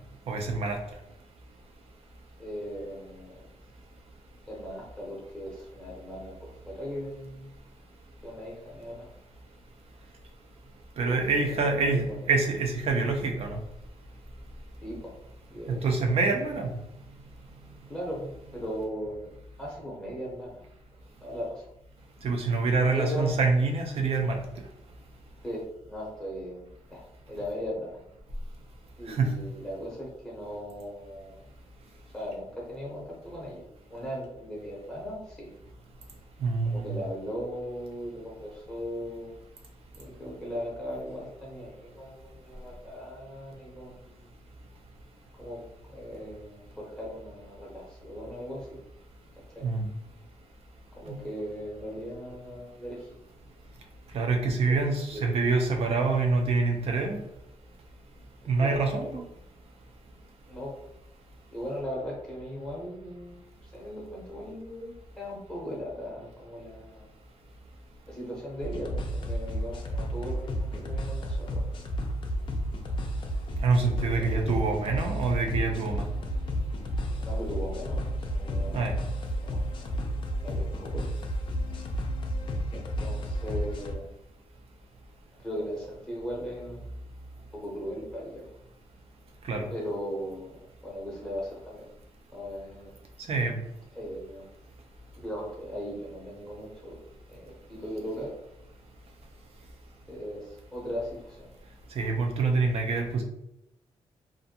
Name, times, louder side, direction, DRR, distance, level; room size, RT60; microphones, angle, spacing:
voice 1, 0.3-0.8 11.0-13.6 15.7-16.7 22.2-24.4 29.1-29.3 36.4-37.0 49.6-49.9 51.0-51.2 54.1-57.2 58.5-59.2 73.6-76.0 78.7-78.9 89.4-89.7 93.3-93.6 101.9-103.2, right 3 dB, 60° right, 2 dB, 0.5 m, -26 dB
voice 2, 2.4-3.5 4.5-7.5 8.2-9.1 11.1-11.2 11.5-12.2 14.8-15.1 15.5-15.8 17.9-19.3 19.6-20.6 21.2-21.6 22.9-23.4 25.4-28.0 29.0-31.5 32.1-35.5 36.7-39.3 40.0-44.1 45.4-45.6 45.9-48.8 49.5-49.7 51.0-53.1 54.7-55.2 58.6-59.1 60.5-60.7 61.5-63.4 63.7-67.1 68.1-71.6 74.2-74.3 77.2-79.1 79.4-79.9 80.4-81.1 82.7-84.1 85.4-86.9 87.5-88.5 89.7-90.6 90.8-91.9 92.3-92.9 94.0-94.5 95.2-97.0 97.3-98.3 100.1-101.5, equal, 5° left, -5 dB, 0.7 m, -38 dB
sound 1, 68.6-84.0, equal, 45° left, 0.4 m, -32 dB
2.4 x 2.1 x 2.7 m, 0.80 s
wide cardioid pair, 150°, 12 cm